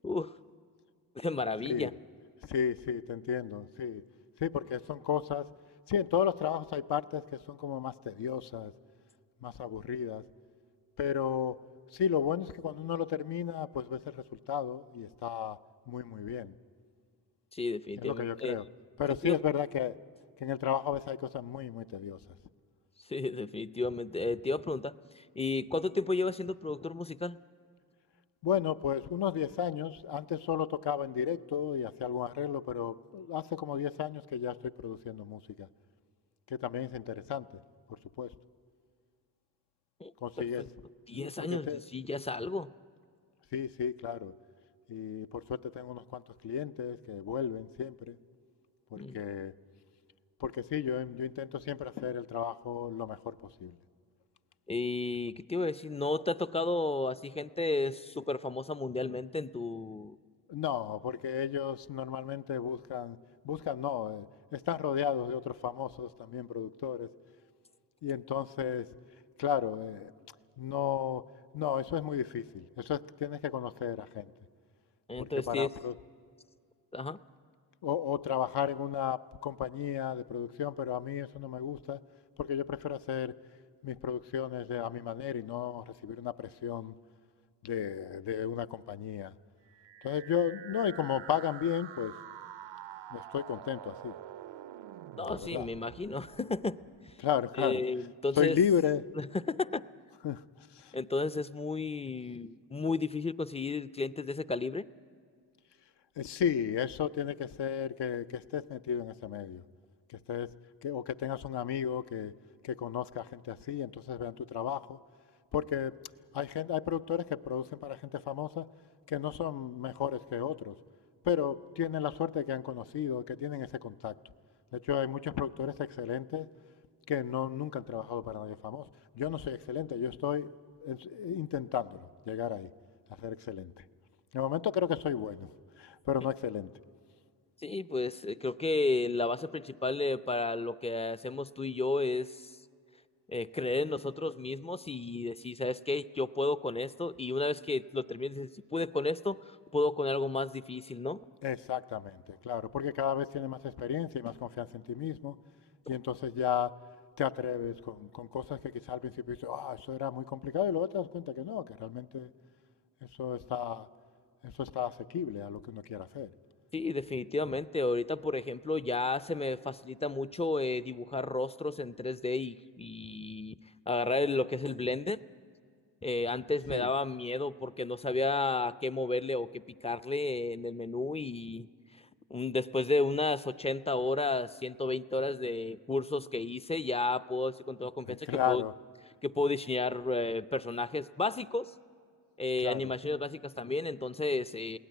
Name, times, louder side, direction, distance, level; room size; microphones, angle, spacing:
voice 1, 0.0-0.3 1.2-1.9 17.5-18.6 19.2-19.4 23.1-27.4 40.0-40.1 40.4-40.7 41.1-42.7 49.0-49.2 54.7-60.1 75.1-75.7 76.9-77.2 95.2-96.8 97.6-98.6 99.2-99.8 100.9-104.9 137.6-142.6 143.3-151.2 166.7-173.6 173.9-175.2 176.0-181.7 182.3-188.6 189.2-191.7 192.4-194.8, left 3 dB, 15° left, 0.5 m, -32 dB
voice 2, 2.4-4.0 4.4-5.5 5.9-8.7 9.4-10.2 11.0-11.6 11.9-15.6 15.9-16.5 18.0-18.7 19.0-19.9 20.4-22.2 28.4-35.7 36.5-37.5 38.2-38.3 40.2-40.7 41.1-41.8 43.5-44.3 44.9-48.2 48.9-49.5 50.4-53.8 60.5-63.2 63.4-67.1 68.0-68.9 69.4-70.1 70.6-71.2 71.5-74.3 75.2-76.0 77.8-82.0 82.4-83.4 83.8-86.9 87.6-89.3 90.0-92.1 93.1-94.1 95.3-95.7 97.2-97.9 98.4-99.1 100.2-100.4 100.7-100.9 106.2-109.6 110.1-110.6 110.8-112.4 112.6-115.0 115.5-115.9 116.3-118.7 119.1-120.8 121.2-124.2 124.7-126.5 127.1-128.9 129.1-130.5 130.8-132.7 133.2-133.7 134.3-135.5 135.8-136.7 151.4-155.4 155.9-156.7 157.2-162.3 163.2-163.9 164.4-166.3 176.7-176.9 188.0-188.7 192.6-192.9, left 9 dB, 60° left, 0.7 m, -34 dB
sound 1, 89.7-97.6, right 11 dB, 65° right, 0.7 m, -47 dB
21.5 x 17.0 x 9.3 m
supercardioid pair, 45°, 47 cm